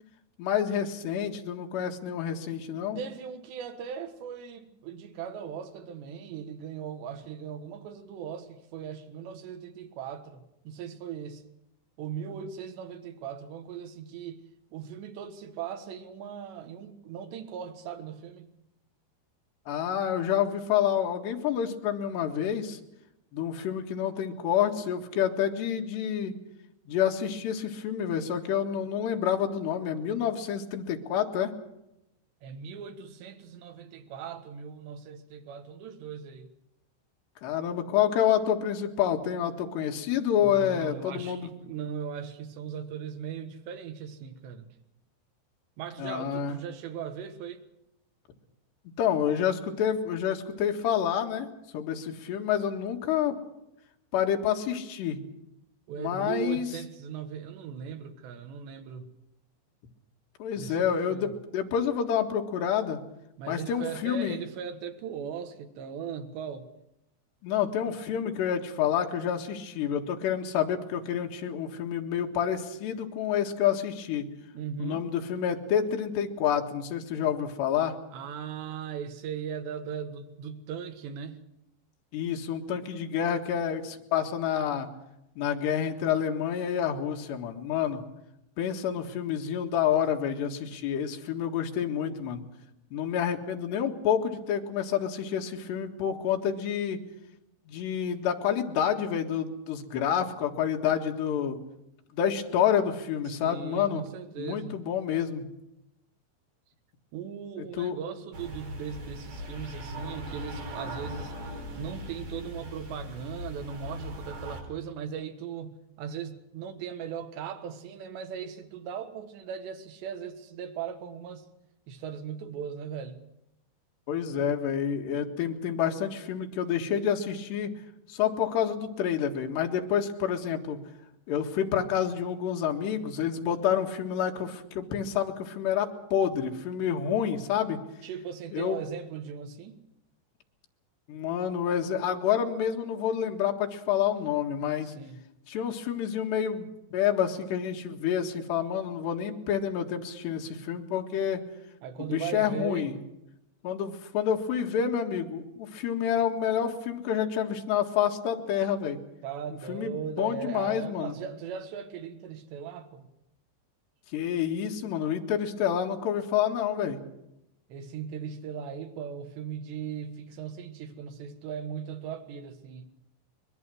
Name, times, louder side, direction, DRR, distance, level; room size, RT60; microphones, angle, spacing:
voice 1, 0.4-3.0 19.7-22.8 23.3-26.4 26.9-31.5 37.4-41.5 46.0-46.6 49.0-51.5 51.7-53.4 54.1-55.2 56.0-56.7 60.4-63.0 63.5-64.4 67.4-74.3 74.8-78.0 82.1-84.9 85.4-88.0 88.6-92.5 92.9-97.0 97.7-101.6 102.1-104.1 104.4-105.5 107.8-108.0 124.1-127.7 128.1-130.8 131.3-137.8 138.5-138.8 141.1-144.9 145.5-151.5 152.0-153.0 153.6-159.0 159.7-161.2 164.1-167.0, left 9 dB, 70° left, 2 dB, 3.8 m, -28 dB
voice 2, 3.0-11.4 12.0-14.4 14.7-18.5 32.4-36.5 40.4-44.7 45.8-47.6 55.9-59.1 60.6-61.3 63.4-66.7 74.5-75.1 78.1-81.4 103.3-104.8 107.1-111.3 111.8-121.5 121.9-123.2 138.0-139.8 144.8-145.2 151.8-152.9 159.2-163.1 167.7-172.9, right 7 dB, 75° right, 7 dB, 3.6 m, -38 dB
sound 1, 108.3-114.6, equal, 55° right, 6.1 m, -39 dB
23.5 x 21.5 x 6.3 m, 0.86 s
omnidirectional pair, 5.2 m